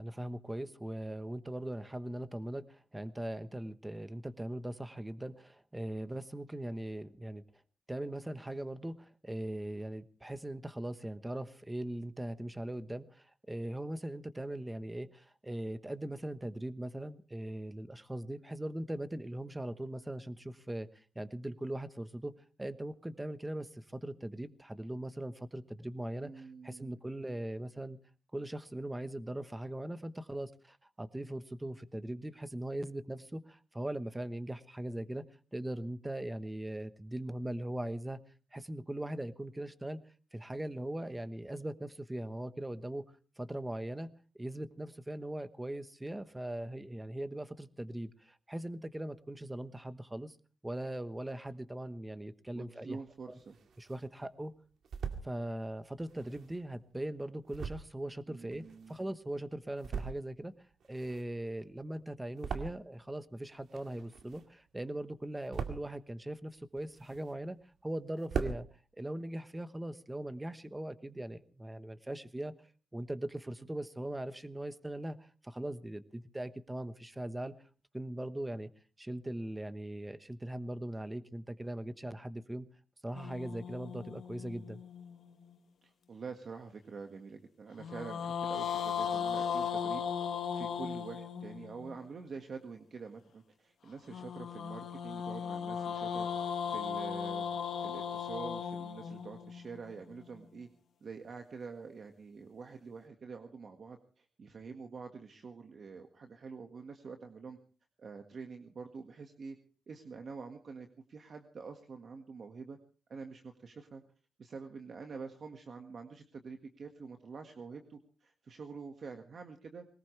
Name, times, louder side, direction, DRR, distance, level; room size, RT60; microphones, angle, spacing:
voice 1, 0.0-7.4 7.9-28.0 28.3-38.2 38.5-40.0 40.3-43.0 43.4-44.1 44.4-50.4 50.6-53.0 53.3-53.4 53.8-54.5 55.2-60.5 60.9-67.6 67.8-68.7 68.9-72.5 72.9-77.5 77.9-78.7 79.0-82.7 83.0-84.8, right 1 dB, 10° right, 12 dB, 1.1 m, -40 dB
voice 2, 26.2-27.0 52.5-53.6 58.3-59.0 85.8-90.0 90.3-100.7 101.0-107.6 108.0-109.6 109.9-112.8 113.1-114.0 114.4-119.9, right 5 dB, 55° right, 5 dB, 1.8 m, -47 dB
sound 1, 53.2-54.1 54.5-55.3 56.0-59.2 59.6-60.5 60.7-63.2 63.4-64.7 65.0-66.0 66.5-67.6 67.9-68.0 68.2-68.6, right 6 dB, 85° right, 2.1 m, -41 dB
sound 2, 83.1-85.6 87.8-92.0 94.1-100.3, left 7 dB, 90° left, 1.9 m, -37 dB
21.5 x 19.5 x 3.3 m, 0.38 s
wide cardioid pair, 120°, 0 cm